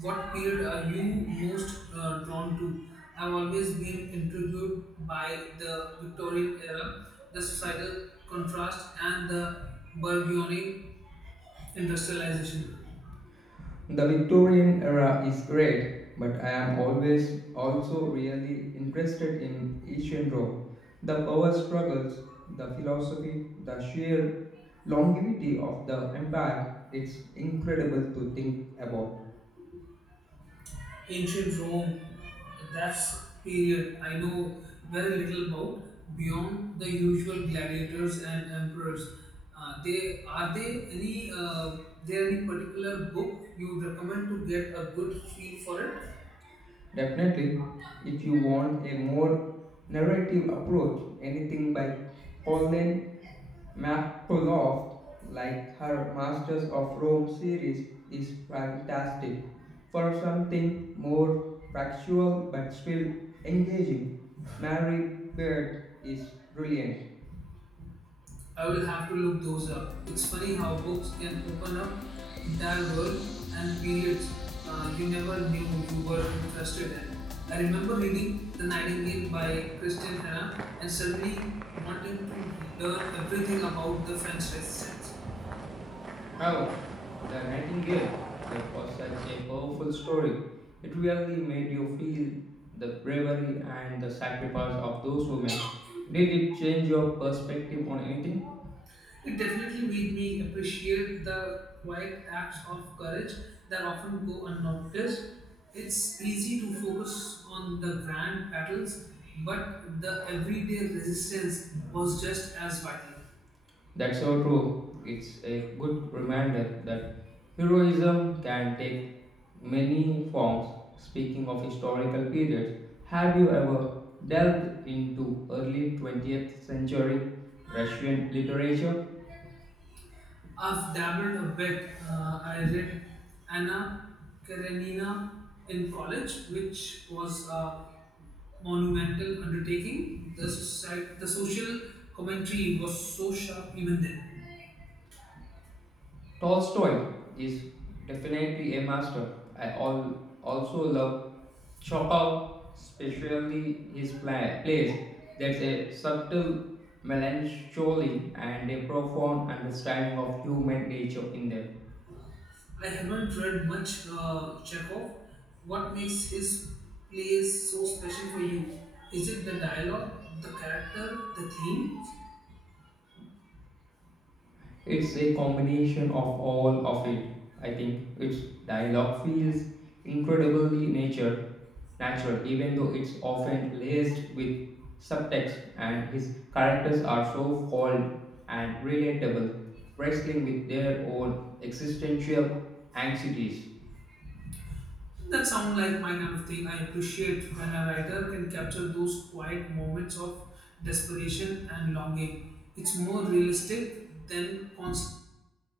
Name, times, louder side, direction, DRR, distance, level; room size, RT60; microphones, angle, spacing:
voice 1, 0.0-6.9 7.3-8.0 8.3-9.5 9.9-10.7 11.4-12.7 22.2-22.4 24.1-24.2 30.7-34.5 34.8-35.7 36.1-39.0 39.5-41.8 42.0-43.3 43.5-46.2 46.4-46.5 47.6-48.5 51.8-51.9 52.4-52.6 53.2-53.3 55.0-55.2 55.9-56.0 64.4-64.7 66.0-66.1 67.8-67.9 68.6-71.9 72.3-73.2 73.5-74.3 74.6-77.0 77.3-78.3 78.6-80.5 80.8-81.4 81.7-84.9 85.8-86.5 88.8-88.9 89.7-90.2 95.4-96.2 98.4-98.5 99.1-101.5 101.8-103.3 103.7-105.2 105.7-108.9 109.2-113.1 118.5-118.6 127.7-128.2 129.3-129.5 130.6-133.0 133.5-133.9 134.4-135.2 135.7-137.7 138.6-141.8 142.1-144.9 146.3-146.4 153.0-153.1 154.0-154.5 154.8-154.9 155.2-155.4 162.1-162.2 162.8-165.1 165.6-166.5 167.1-172.3 173.2-173.3 185.8-185.9 195.2-200.3 200.8-202.4 202.8-203.8 204.1-205.0, right 1 dB, 55° right, -3 dB, 1.1 m, -33 dB
voice 2, 13.9-15.8 16.2-20.5 21.0-22.1 22.5-24.3 24.8-26.6 26.9-29.1 46.9-47.5 48.0-49.4 49.9-50.9 51.2-51.9 52.5-53.0 53.7-54.0 54.3-54.7 55.3-55.5 55.8-57.7 58.1-59.3 59.9-61.3 61.7-63.1 63.4-64.0 64.6-65.7 66.0-66.2 66.5-66.9 86.4-86.7 87.2-88.1 88.4-90.3 90.8-92.3 92.7-95.6 96.1-98.4 113.9-114.6 115.0-117.0 117.6-118.9 119.6-120.6 121.0-122.6 123.1-123.8 124.2-126.4 126.7-127.2 127.7-128.9 146.4-147.0 147.3-147.6 148.0-149.3 149.5-150.1 150.4-151.1 151.8-152.4 152.8-154.9 155.4-156.6 157.0-161.7 174.9-177.3 177.6-179.6 180.0-181.4 182.0-184.5 185.0-186.2 186.5-188.1 188.5-189.5 190.0-191.3 191.6-192.5 192.9-193.6, right 1 dB, 15° right, -3 dB, 1.4 m, -29 dB
sound 1, 69.6-79.6, left 4 dB, 40° left, 0.3 m, -40 dB
sound 2, 79.3-89.4, right 3 dB, 30° right, 0.4 m, -41 dB
4.3 x 3.9 x 2.4 m, 0.93 s
cardioid pair, 110°, 0 cm